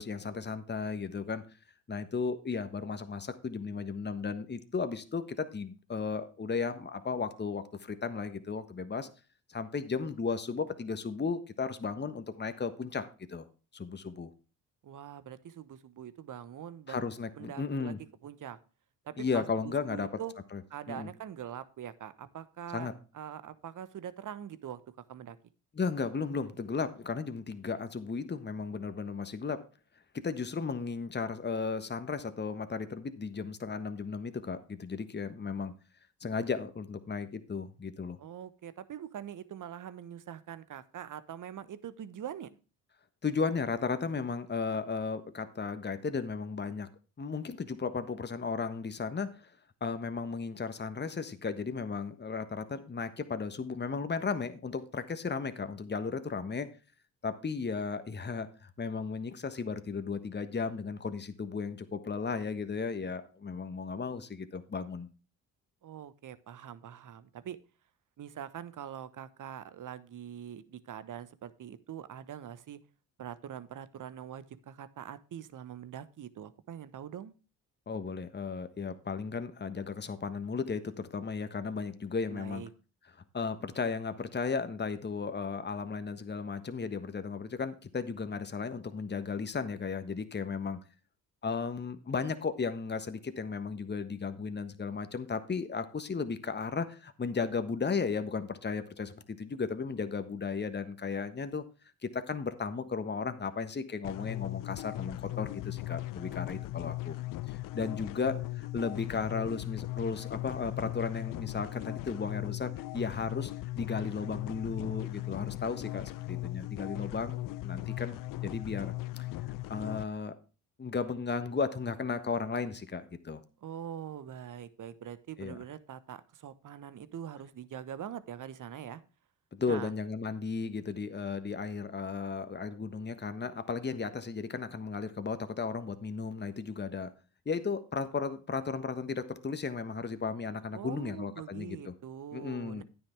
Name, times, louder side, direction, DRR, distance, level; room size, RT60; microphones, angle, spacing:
voice 1, 0.0-1.4 1.9-9.1 9.5-13.5 13.7-14.3 16.9-18.0 19.2-20.1 20.5-20.6 20.9-21.1 22.7-22.9 25.7-29.6 30.1-35.7 36.2-38.2 43.2-46.9 47.2-49.5 49.8-56.7 57.2-65.1 77.9-82.6 83.3-90.8 91.4-101.6 102.0-107.2 107.5-117.4 117.6-118.9 119.7-120.3 120.8-123.4 125.4-125.6 129.6-137.1 137.5-141.9 142.3-142.8, left 5 dB, 25° left, 10 dB, 1.3 m, -35 dB
voice 2, 14.8-17.1 17.4-17.9 18.2-18.6 19.0-20.3 20.7-24.8 25.1-25.4 38.2-42.6 65.8-67.6 68.2-72.8 73.2-77.3 82.3-82.7 123.6-129.0 129.7-129.9 140.7-142.8, right 9 dB, 50° right, 15 dB, 1.1 m, -43 dB
sound 1, 104.0-120.0, left 17 dB, 50° left, 0.5 m, -38 dB
10.5 x 9.7 x 3.4 m, 0.34 s
hypercardioid pair, 50°, 42 cm